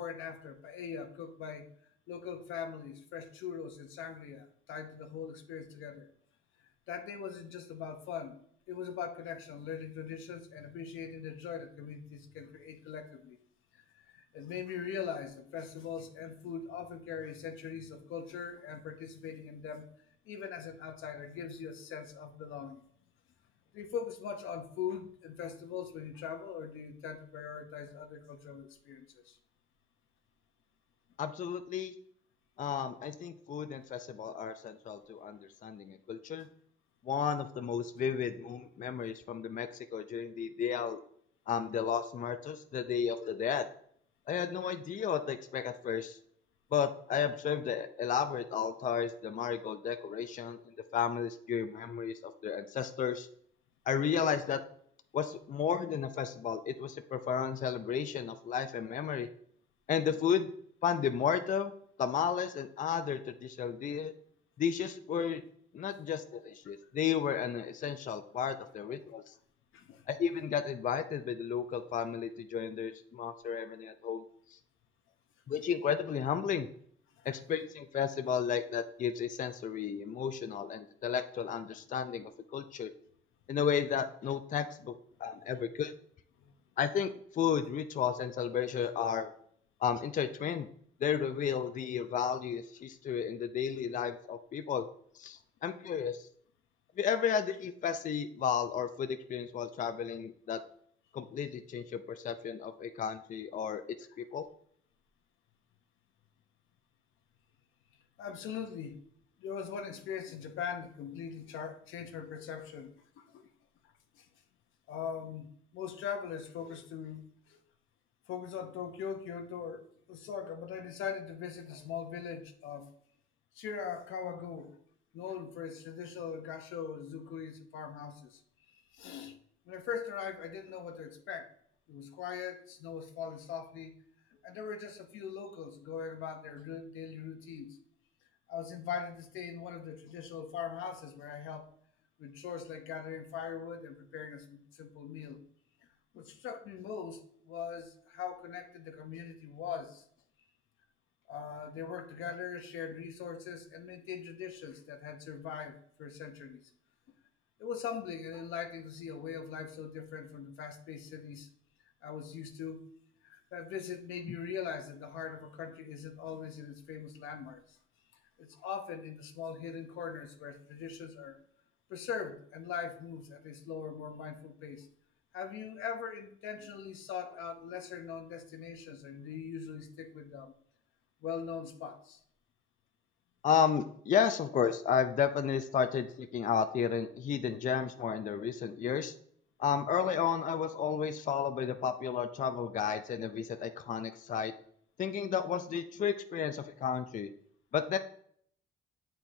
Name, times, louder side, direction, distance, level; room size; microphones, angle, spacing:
voice 1, 0.0-1.7 2.1-6.1 6.9-13.4 13.7-19.9 20.2-22.8 23.7-29.4 66.6-66.7 69.7-70.0 77.2-77.3 86.4-86.5 108.2-109.0 109.4-113.5 114.1-114.3 114.9-117.6 118.3-122.9 123.5-124.8 125.1-128.4 128.7-129.4 129.7-131.5 131.9-133.9 134.3-137.8 138.5-141.7 142.2-145.4 146.1-150.0 151.3-156.6 157.6-161.5 162.0-162.8 163.2-167.8 168.4-171.4 171.9-174.9 175.3-180.5 181.2-182.2, left 7 dB, 85° left, 0.8 m, -41 dB
voice 2, 31.2-31.9 32.6-36.5 37.1-41.0 41.5-43.7 44.3-46.2 46.7-50.6 50.9-53.3 53.9-54.6 55.1-59.3 59.9-60.5 60.8-61.7 62.0-64.1 64.6-65.4 65.7-69.3 70.1-74.2 74.5-74.6 75.5-76.7 77.2-82.9 83.5-85.9 86.8-89.3 89.8-90.7 91.0-94.9 95.1-96.3 97.0-100.6 101.1-103.8 104.2-104.5 183.4-189.1 189.6-194.5 195.0-197.3 197.7-198.0, left 8 dB, 40° left, 0.4 m, -33 dB
8.1 x 4.4 x 2.6 m
cardioid pair, 90°, 20 cm